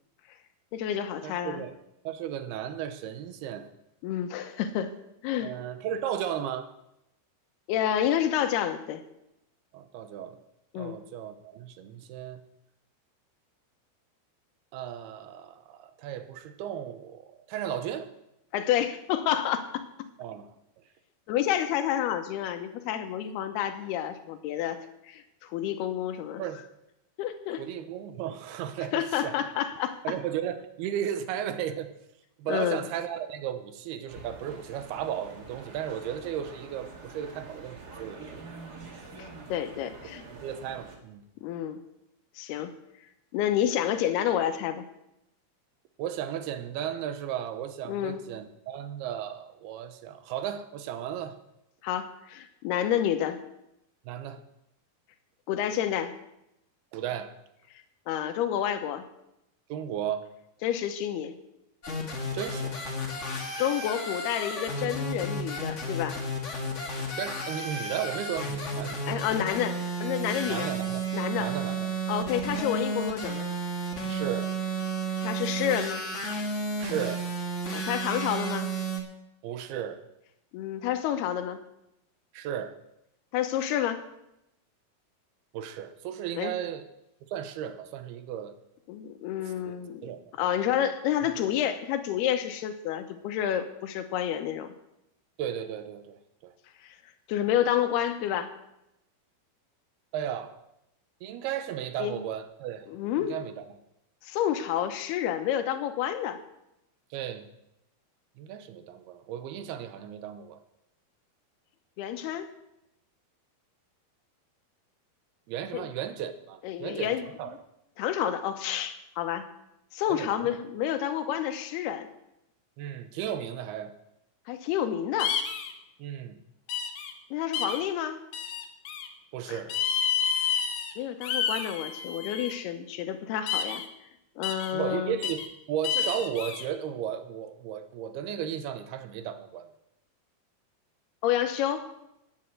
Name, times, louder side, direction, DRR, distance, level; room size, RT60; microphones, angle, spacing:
voice 1, 0.7-1.6 4.0-4.9 5.2-5.5 7.7-9.0 10.7-11.0 18.5-20.1 21.3-24.8 25.0-26.4 27.2-27.6 28.9-30.0 32.5-32.8 39.2-40.2 41.4-41.8 42.4-42.7 43.3-44.8 47.9-48.2 51.8-53.4 55.5-56.1 58.1-59.0 60.6-61.4 63.6-66.2 69.1-70.7 71.1-71.5 72.1-73.5 75.2-76.0 77.7-78.7 80.5-81.6 83.3-84.0 86.4-86.5 88.9-90.1 90.4-94.7 96.8-97.0 97.3-98.5 102.0-102.2 102.9-103.4 104.2-106.4 112.0-112.5 115.7-115.9 116.6-117.3 118.0-119.4 119.9-122.1 124.5-125.4 127.3-128.2 129.5-129.6 131.0-133.8 134.4-135.2 141.2-141.9, left 10 dB, 85° left, 9 dB, 2.9 m, -29 dB
voice 2, 1.2-1.8 2.0-3.7 5.4-6.7 9.7-10.4 10.8-12.4 14.7-18.1 20.2-20.5 26.4-26.6 27.6-29.3 30.0-31.9 32.4-38.5 39.8-39.9 40.4-41.2 46.0-51.4 54.1-54.4 56.9-57.4 59.7-60.3 62.3-62.8 67.2-69.1 70.5-72.3 74.1-74.5 76.8-77.3 79.4-80.0 82.3-82.8 85.5-86.9 87.3-88.5 89.6-89.7 90.0-90.2 91.4-91.5 95.4-96.5 100.1-100.6 101.2-102.9 103.3-103.6 107.1-107.5 108.4-110.6 115.5-117.6 120.1-120.5 122.8-123.9 126.0-126.4 129.3-129.8 134.7-139.7, right 9 dB, 90° right, 10 dB, 2.8 m, -35 dB
sound 1, 34.1-41.0, right 3 dB, 75° right, 0.9 m, -46 dB
sound 2, 61.8-79.0, right 2 dB, 40° left, 1.1 m, -32 dB
sound 3, 125.2-125.7 126.7-127.1 127.5-127.8 128.3-129.1 129.7-130.9 131.2-132.5 133.5-133.9 134.4-134.7 135.2-135.5 135.8-136.6, left 7 dB, 65° left, 2.4 m, -29 dB
9.9 x 9.6 x 7.9 m, 0.85 s
omnidirectional pair, 4.5 m